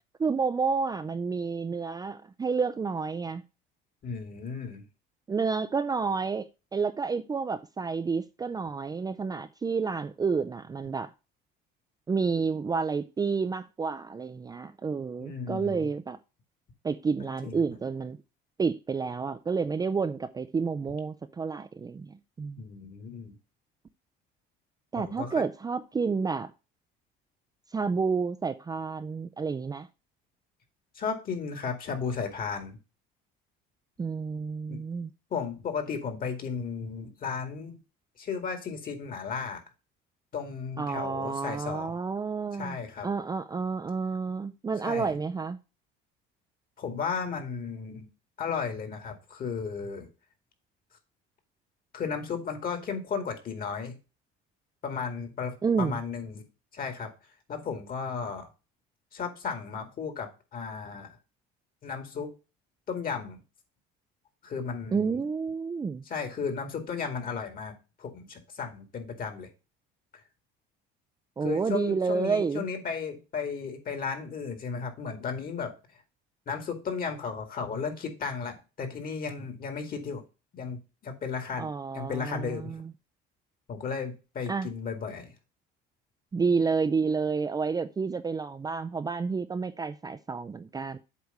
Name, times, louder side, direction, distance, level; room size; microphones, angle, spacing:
voice 1, 0.2-3.4 5.3-11.1 12.1-16.2 16.8-18.2 18.6-22.6 24.9-26.5 27.7-29.9 34.0-35.1 40.8-42.8 43.0-45.6 55.6-56.0 64.9-66.0 71.4-72.6 81.6-82.8 84.5-84.7 86.3-91.0, right 5 dB, 20° right, 0.5 m, -30 dB
voice 2, 4.0-4.8 15.2-15.9 17.2-17.8 22.6-23.4 25.0-25.4 30.9-32.8 34.7-34.8 35.3-37.8 38.2-39.6 40.3-42.0 42.5-43.1 44.8-45.2 46.8-48.1 48.4-50.1 51.9-54.0 54.8-56.5 56.7-57.1 57.5-58.5 59.1-61.2 61.8-62.3 62.9-63.4 64.4-65.2 66.0-69.5 70.1-70.2 71.4-76.0 76.5-80.2 80.5-81.7 81.9-82.8 83.7-85.3, left 5 dB, 45° left, 2.2 m, -34 dB
8.1 x 3.4 x 6.6 m
cardioid pair, 100°, 21 cm